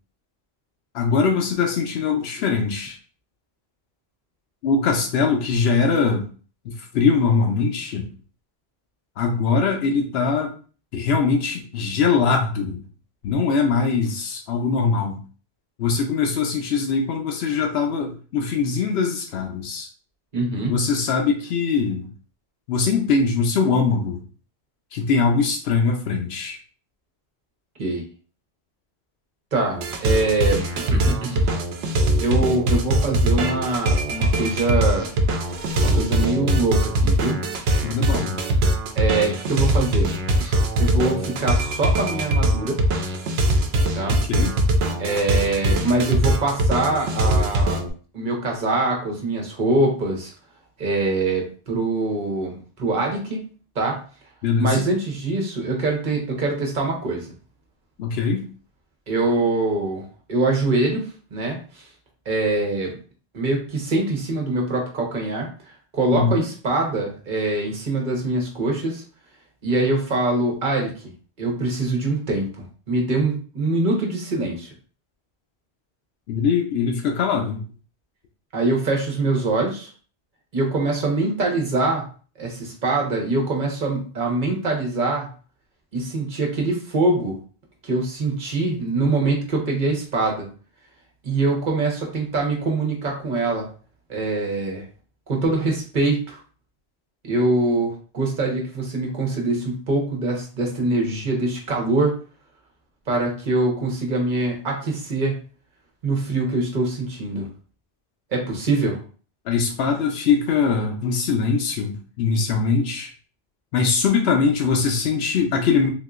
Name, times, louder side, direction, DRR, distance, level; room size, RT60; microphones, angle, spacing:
voice 1, 0.9-3.0 4.6-6.2 6.7-8.1 9.2-10.5 10.9-12.8 13.2-15.2 15.8-19.9 20.7-22.1 22.7-24.2 24.9-26.6 37.8-38.3 44.3-44.5 54.4-54.8 58.0-58.4 66.1-66.3 76.3-77.6 109.5-113.1 113.7-115.9, left 5 dB, 80° left, 3 dB, 0.8 m, -22 dB
voice 2, 20.3-20.8 27.8-28.0 29.5-31.5 32.2-35.1 35.8-37.4 38.9-40.1 40.4-42.8 43.9-44.2 45.0-47.8 48.1-50.3 50.8-53.4 53.7-54.0 54.6-57.3 59.1-61.9 62.3-62.9 63.3-65.5 65.9-69.0 69.6-70.9 71.4-74.7 78.5-79.9 80.5-82.1 82.4-85.3 85.9-87.4 87.8-90.5 91.2-93.7 94.1-94.8 95.3-96.4 97.2-102.2 103.1-105.4 106.0-107.5 108.3-109.0, right 2 dB, 55° right, 1 dB, 1.1 m, -23 dB
sound 1, 29.7-47.9, right 1 dB, 80° right, 0.8 m, -22 dB
3.6 x 2.7 x 2.4 m, 0.39 s
omnidirectional pair, 1.0 m